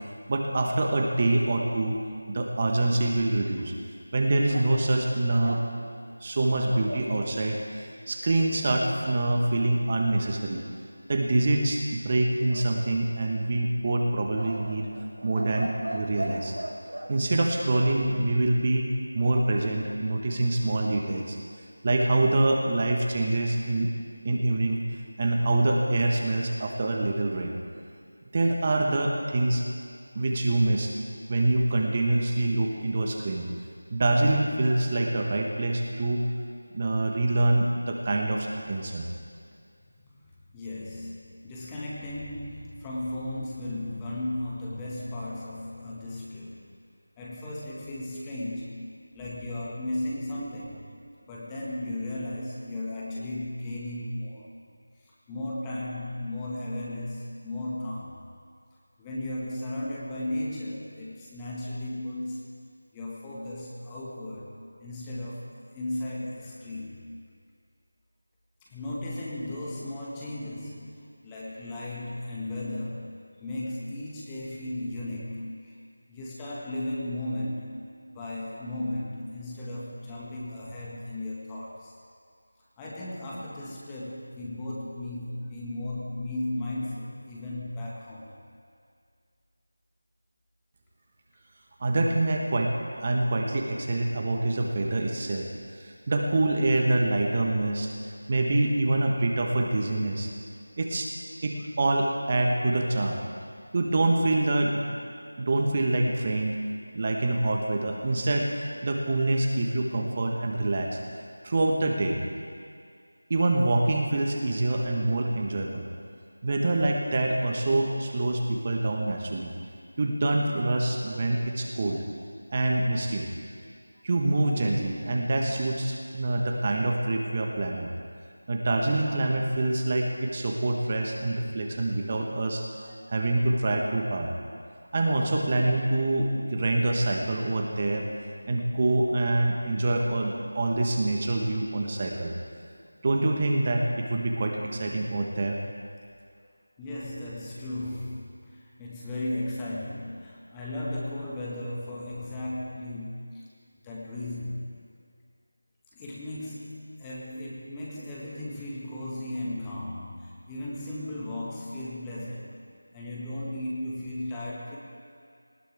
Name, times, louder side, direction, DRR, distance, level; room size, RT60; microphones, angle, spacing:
voice 1, 0.3-2.0 2.3-3.7 4.1-5.6 6.2-10.6 11.1-14.9 15.2-16.5 17.1-18.9 19.1-21.4 21.8-23.9 24.2-24.8 25.2-27.5 28.3-29.6 30.1-30.9 31.3-33.4 33.9-36.3 36.7-39.1 91.8-92.7 93.0-97.9 98.3-100.3 100.8-101.1 101.4-103.2 103.7-104.8 105.4-106.6 106.9-111.0 111.4-112.2 113.3-115.9 116.4-119.5 120.0-122.0 122.5-123.3 124.0-127.9 128.5-134.3 134.9-138.0 138.5-142.3 143.0-145.6, right 2 dB, 35° right, 1 dB, 1.4 m, -25 dB
sound 1, 4.5-7.1 12.5-13.4 14.4-17.1, right 1 dB, 85° right, 3.2 m, -38 dB
voice 2, 40.1-46.6 47.2-50.9 51.2-54.4 55.0-58.2 59.0-62.5 62.9-67.1 68.6-73.1 73.4-75.7 76.1-77.8 78.1-81.9 82.8-88.3 100.7-100.8 146.8-153.4 153.8-154.6 155.9-162.6 162.9-164.8, left 1 dB, 10° left, -5 dB, 1.7 m, -35 dB
19.5 x 19.0 x 3.6 m, 2.2 s
figure-of-eight pair, 170°, 0 cm